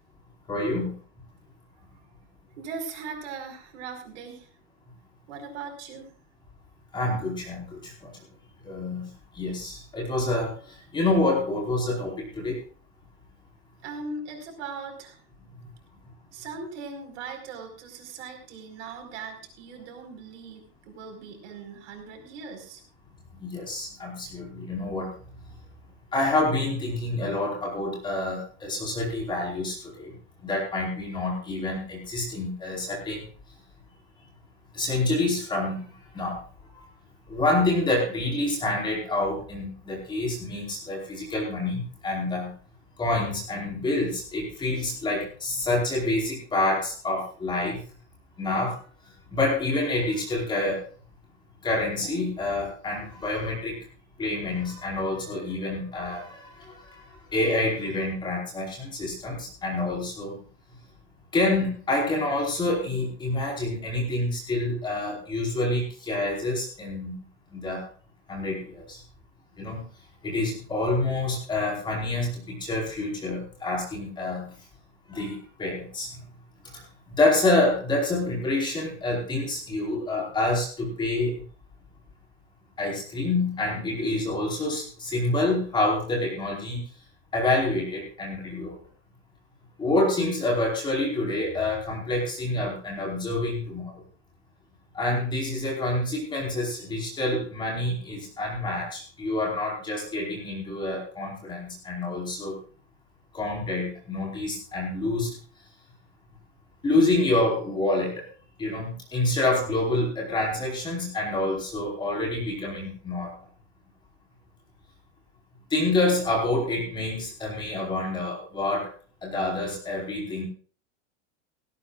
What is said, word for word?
How are you? Just had a rough day. What about you? I'm good, I'm good. What- Uh, yes, it was a. You know what? What was the topic today? Um, it's about something vital to society now that you don't believe will be in one hundred years. Yes, absolutely. You know what? I have been thinking a lot about uh, a society values today that might be not even existing uh, certain centuries from now. One thing that really standed out in the case means the physical money and the coins and bills. It feels like such a basic parts of life now, but even a digital cu- currency uh, and biometric payments and also even uh, A I-driven transaction systems and also can I can also I- imagine anything still uh, usually carries in the hundred years. You know, it is almost a funniest picture future asking uh, the parents. That's a that's a preparation uh, things you uh, ask to pay ice cream, and it is also s- symbol how the technology evaluated and reviewed. What seems uh, virtually today uh, complexing up and observing tomorrow. And this is a consequences digital money is unmatched. You are not just getting into a confidence and also counted, noticed and lose losing your wallet. You know, instead of global uh, transactions and also already becoming normal. Thinkers about it makes uh, me wonder what the others everything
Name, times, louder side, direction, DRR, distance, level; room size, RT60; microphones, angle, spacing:
voice 1, 0.5-0.9 6.9-8.1 8.6-12.6 23.4-25.1 26.1-30.1 30.4-33.2 34.7-36.4 37.3-42.5 43.0-47.8 48.4-50.8 51.6-53.8 54.2-57.0 57.3-60.4 61.3-67.2 67.5-67.8 68.3-69.0 69.6-69.8 70.2-74.4 75.1-76.2 76.7-76.8 77.1-81.3 82.8-86.8 87.3-88.8 89.8-93.9 94.9-102.6 103.3-105.4 106.8-108.3 108.6-113.3 115.7-118.9 119.2-120.5, left 2 dB, 15° left, -2 dB, 4.8 m, -27 dB
voice 2, 2.6-4.5 5.3-6.1 13.8-15.2 16.3-22.8, right 4 dB, 80° right, 4 dB, 5.2 m, -39 dB
18.0 x 17.0 x 2.5 m, 0.41 s
supercardioid pair, 170°, 35 cm